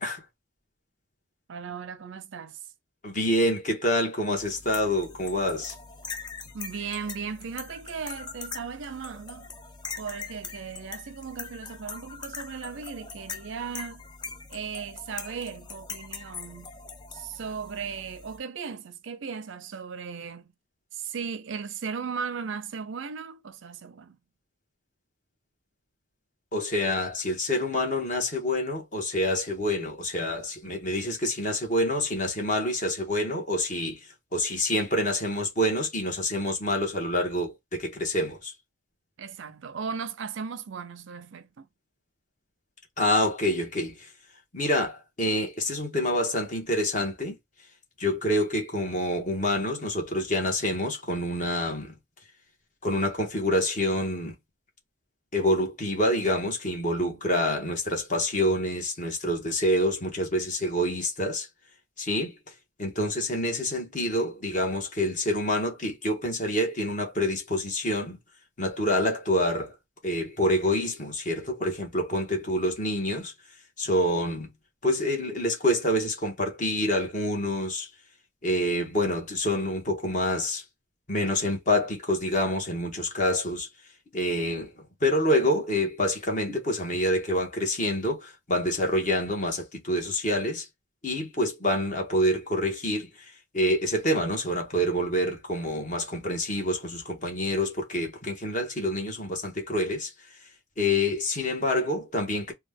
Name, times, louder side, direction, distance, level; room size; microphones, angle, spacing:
voice 1, 1.5-2.6 6.5-9.5 10.0-14.0 14.5-16.7 17.1-20.5 20.9-24.2 30.6-30.8 39.2-41.7, right 6 dB, 65° right, 0.5 m, -37 dB
voice 2, 3.0-5.7 26.5-38.5 43.0-44.1 44.5-47.4 48.0-51.9 52.8-54.3 55.3-61.5 62.0-62.4 62.8-68.2 68.6-69.8 70.0-73.3 73.8-74.5 74.8-77.9 78.4-80.6 81.1-83.7 84.1-90.7 91.0-100.4 100.8-102.5, left 1 dB, 40° left, 1.1 m, -27 dB
sound 1, 4.4-18.4, left 5 dB, 20° left, 0.4 m, -42 dB
2.9 x 2.3 x 3.5 m
head